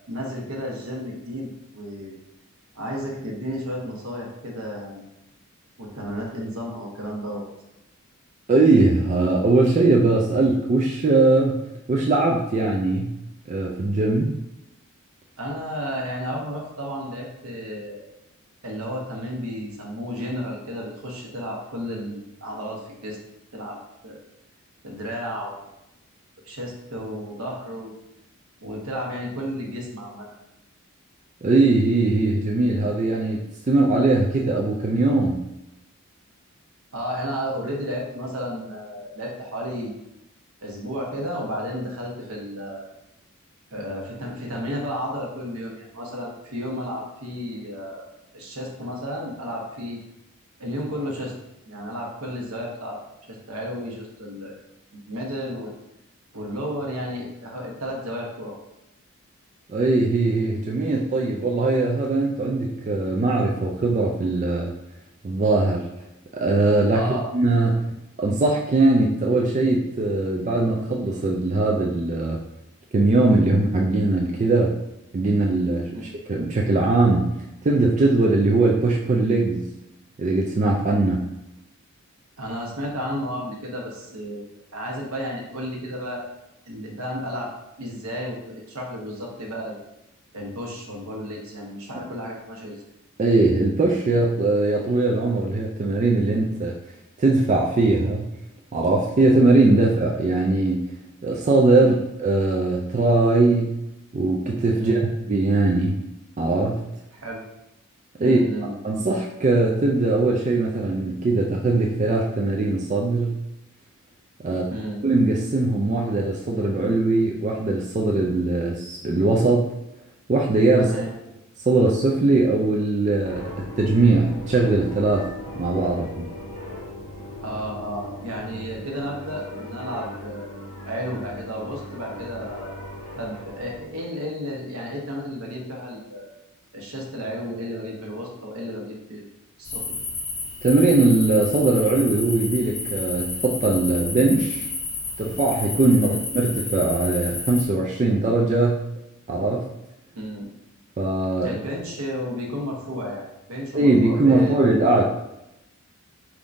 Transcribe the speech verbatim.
نازل كده الجيم جديد، وعايزك تديني شوية نصايح كده والتمرينات إيه نظامها والكلام دوت. اي ها، اول شيء بسألك وش وش لعبت يعني آه، في الجيم. أنا يعني أول ما رحت طبعا لعبت اللي هو تمرين بيسموه جنرال كده، بتخش تلعب كل العضلات في الجسم، تلعب دراع وشيست وظهر، وتلعب يعني كل الجسم عامة. اي اي اي جميل، هذه يعني تستمر عليها كذا ابو كم يوم. اه انا اوريدي لعبت مثلا، آه، لعبت حوالي اسبوع كده، وبعدين دخلت في ال آه، في تم- في تمرين بقى عضله كل يوم. يعني مثلا في يوم العب فيه آه، الشيست، مثلا العب فيه اليوم كله شيست، يعني العب كل الزوايا بتاعته، شيست علوي، شيست الميدل وال- واللور، يعني الثلاث زوايا بتوعه. اي هي هي جميل. طيب والله هي هذا انت عندك آه، معرفة وخبرة في ال- الظاهر. آه، لكن اه آه، انصحك يعني أنت اول شيء ت- بعد ما تخلص ال- هذا ال- الكم يوم اللي هم حقين الكذا، حقين ال- بشكل بشكل عام، تبدأ في جدول اللي هو البوش بول ليجز، اذا قد سمعت عنه. انا سمعت عنه قبل كده، بس آه، عايزك بقى يعني تقول لي كده بقى اللي ده العب فيه ازاي، وتشرح لي بالظبط بقى البوش والبول ليجز، يعني مش عارف كل حاجه ماشيه ازاي. ايه البوش يا يا طويل العمر اللي هي التمارين اللي انت تدفع فيها. عرفت؟ هي تمارين دفع يعني، صدر آه، تراي وكتف امم جانبي يعني. عرفت؟ حلو. ايه امم انصحك آه، تبدأ اول شيء مثلا كذا تاخذ لك ثلاث تمارين صدر، آه، تكون امم مقسمهم، واحدة للصدر العلوي، واحدة للصدر ال- الوسط، واحدة يا تمام. الصدر السفلي أو ال- التجميع، تشغل الثلاث مع بعضهم. اه اه يعني كده نبدا ان أنا العب آه، علو، بعد كده وسط، بعد كده. طب ايه ال- ايه ال- يعني ايه التمارين اللي بجيب فيها ال- الشيست العلوي، وايه اللي بجيب في الوسط، وايه اللي بجيب في السفلي؟ تمرين الصدر العلوي هو يبيلك آه، تحط البنش، ترفعه يكون مر- امم مرتفع على خمسة وعشرين درجة. عرفت؟ امم ف البنش وبيكون مرفوع، يعني بنش اي بيكون ومرفوع مرفوع إيه؟ للأعلى.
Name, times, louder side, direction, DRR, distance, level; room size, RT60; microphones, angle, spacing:
voice 1, 0.1-1.5 1.7-2.1 2.7-5.1 5.8-7.5 15.4-18.1 18.6-23.2 23.5-23.8 24.0-24.2 24.8-25.7 26.4-27.9 28.6-30.4 36.9-40.0 40.6-42.8 43.7-48.0 48.3-50.0 50.6-51.3 51.7-53.0 53.3-54.6 54.9-55.8 56.3-58.6 66.9-67.3 75.9-76.1 82.4-86.2 86.7-87.5 87.8-89.8 90.3-92.8 101.8-102.0 104.8-105.1 107.1-107.4 108.2-108.8 114.7-115.0 120.8-121.1 127.4-130.5 130.8-132.7 133.1-136.3 136.7-139.3 139.6-139.8 146.0-146.2 150.1-150.5 151.4-154.6, equal, 75° right, -1 dB, 1.0 m, -32 dB
voice 2, 8.5-11.6 11.9-13.2 13.5-14.3 31.4-35.5 59.7-64.7 65.2-65.9 66.3-67.9 68.2-72.4 72.9-74.7 75.1-77.3 77.6-79.7 80.2-81.3 91.9-92.0 93.2-96.7 97.2-98.3 98.7-100.9 101.2-101.9 102.2-103.8 104.1-105.0 105.3-105.9 106.4-106.8 108.2-108.4 108.8-113.4 114.4-114.7 115.0-119.7 120.3-120.9 121.7-125.3 125.6-126.2 140.6-144.7 145.2-148.8 149.3-149.7 151.0-151.5 153.7-155.0, right 2 dB, 35° right, -1 dB, 0.3 m, -20 dB
sound 1, 123.2-133.8, left 1 dB, 50° left, 1.3 m, -38 dB
sound 2, 139.6-147.7, left 3 dB, 75° left, 1.3 m, -31 dB
4.7 x 3.6 x 2.6 m, 0.89 s
head